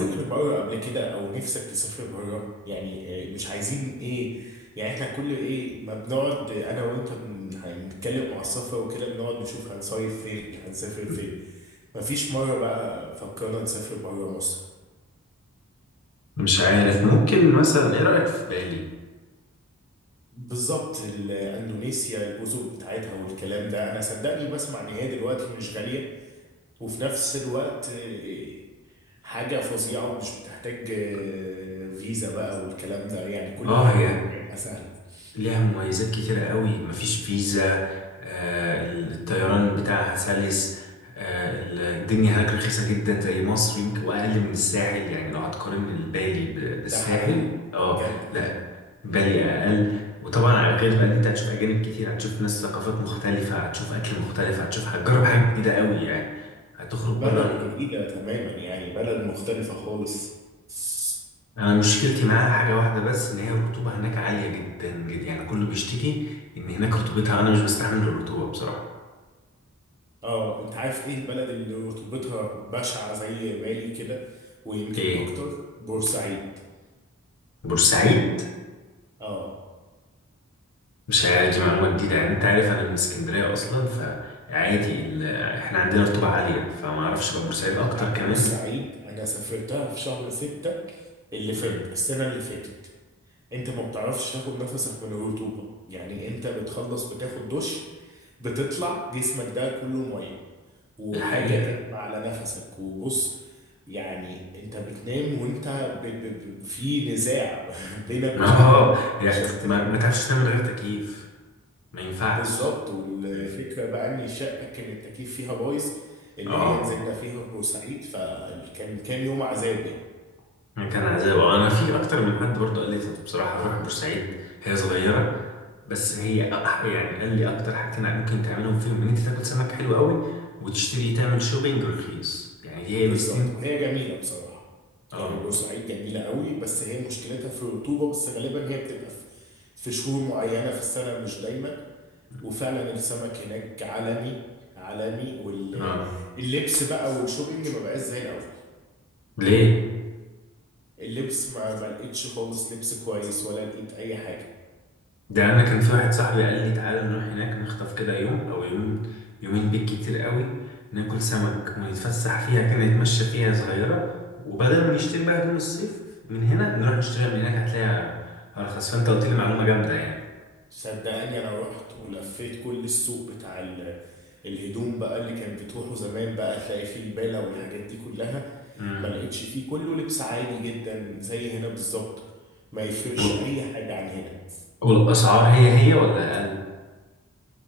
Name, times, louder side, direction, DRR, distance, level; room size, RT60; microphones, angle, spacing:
voice 1, 0.0-11.3 11.6-14.6 20.3-26.0 26.8-28.6 29.2-35.4 46.8-47.5 47.8-48.5 55.0-55.4 57.0-60.3 60.7-61.2 70.2-75.5 75.8-76.4 79.2-79.5 87.9-91.0 91.3-92.7 93.5-100.3 101.0-103.3 103.9-109.0 109.2-109.9 112.3-120.0 133.0-134.6 135.2-141.8 142.4-144.4 144.8-148.4 151.0-154.4 170.7-173.9 174.4-178.4 178.7-182.1 182.7-184.3, equal, 15° right, -2 dB, 0.6 m, -30 dB
voice 2, 16.4-18.9 33.6-34.2 35.3-40.9 41.1-47.5 47.7-48.5 49.0-57.6 61.6-68.8 74.9-75.3 77.6-78.5 81.1-88.5 91.6-91.8 101.1-101.7 108.4-111.2 111.9-112.6 113.3-113.5 116.5-116.8 120.8-125.4 125.9-133.5 135.1-135.4 145.7-146.0 149.4-149.8 155.3-160.6 160.9-164.2 164.4-166.0 166.3-170.2 178.8-179.1 183.2-183.3 184.8-186.6, left 2 dB, 90° left, 0 dB, 0.7 m, -23 dB
6.1 x 2.3 x 2.7 m, 1.3 s
head